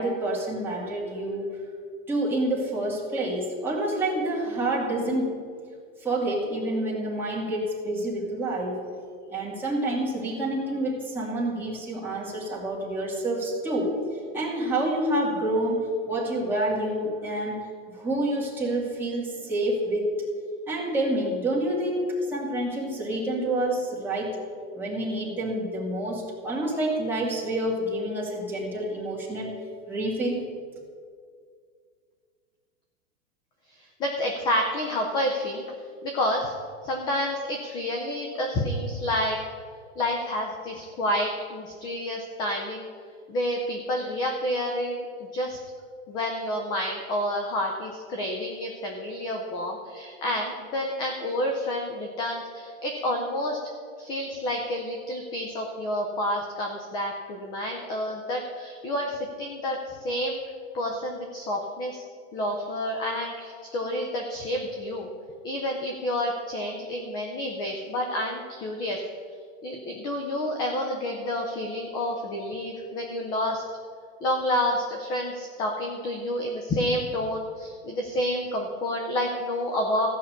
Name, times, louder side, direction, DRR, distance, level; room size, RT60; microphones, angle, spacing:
voice 1, 0.0-1.5 2.1-5.3 6.0-8.8 9.3-13.9 14.3-17.6 17.9-20.2 20.7-24.4 24.7-29.5 29.9-30.5, right 1 dB, 5° right, -5 dB, 2.4 m, -28 dB
voice 2, 33.8-35.6 36.0-36.5 36.8-39.4 40.0-42.9 43.3-45.6 46.1-53.6 54.0-60.4 60.7-62.0 62.3-65.1 65.4-69.0 69.6-73.6 74.2-80.2, left 1 dB, 10° left, 2 dB, 0.4 m, -29 dB
15.0 x 5.7 x 8.1 m, 2.1 s
supercardioid pair, 160°, 41 cm